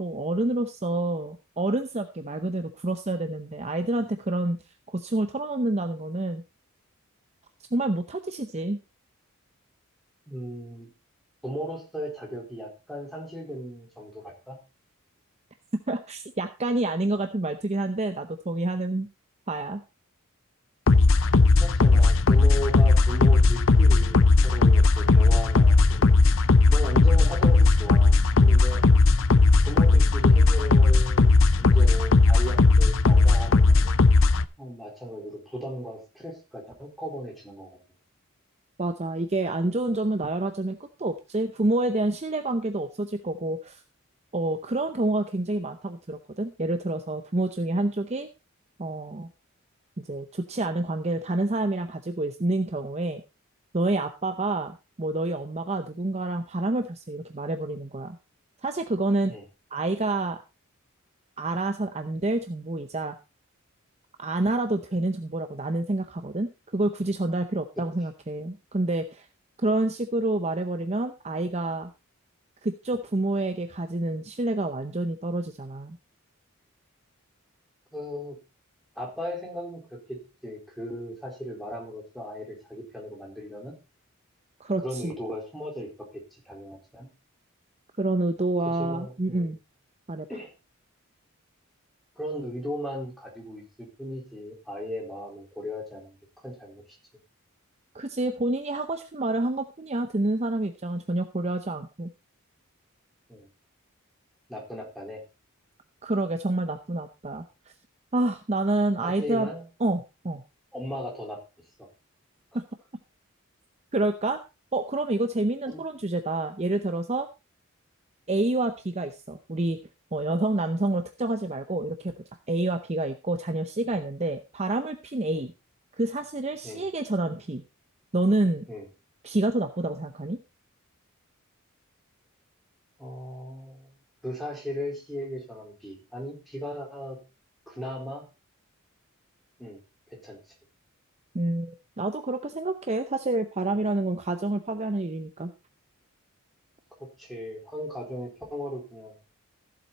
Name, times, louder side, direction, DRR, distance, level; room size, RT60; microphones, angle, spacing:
voice 1, 0.0-4.6 4.9-6.4 7.7-8.8 15.9-19.1 19.5-19.8 38.8-43.8 44.3-48.3 48.8-49.3 50.0-53.2 53.7-58.2 58.6-59.3 59.7-60.4 61.4-63.2 64.2-69.3 69.6-71.9 72.6-76.0 84.6-85.1 88.0-89.6 90.1-90.3 97.9-102.1 106.0-107.4 108.1-109.5 109.8-110.0 110.2-110.4 112.5-112.6 113.9-114.4 114.7-117.3 118.3-119.8 120.1-122.1 122.5-125.5 126.0-127.6 128.1-128.6 129.2-130.4 141.3-145.5, right 2 dB, 30° right, 8 dB, 0.7 m, -28 dB
voice 2, 10.3-10.9 11.4-14.6 21.6-26.1 26.7-28.8 29.6-33.9 34.6-37.8 59.3-59.4 77.9-78.4 79.0-83.7 84.8-87.1 88.8-89.5 90.3-90.5 92.2-96.2 96.4-96.8 103.3-103.5 104.5-105.2 109.0-109.6 110.7-111.4 111.8-111.9 115.7-115.8 125.3-125.4 126.6-126.8 128.7-128.9 133.0-133.9 134.2-137.2 137.7-138.2 139.6-139.8 140.1-140.4 147.0-149.2, equal, ahead, -2 dB, 4.2 m, -37 dB
sound 1, 20.9-34.4, left 3 dB, 60° left, 0.6 m, -18 dB
14.5 x 7.8 x 4.0 m, 0.29 s
head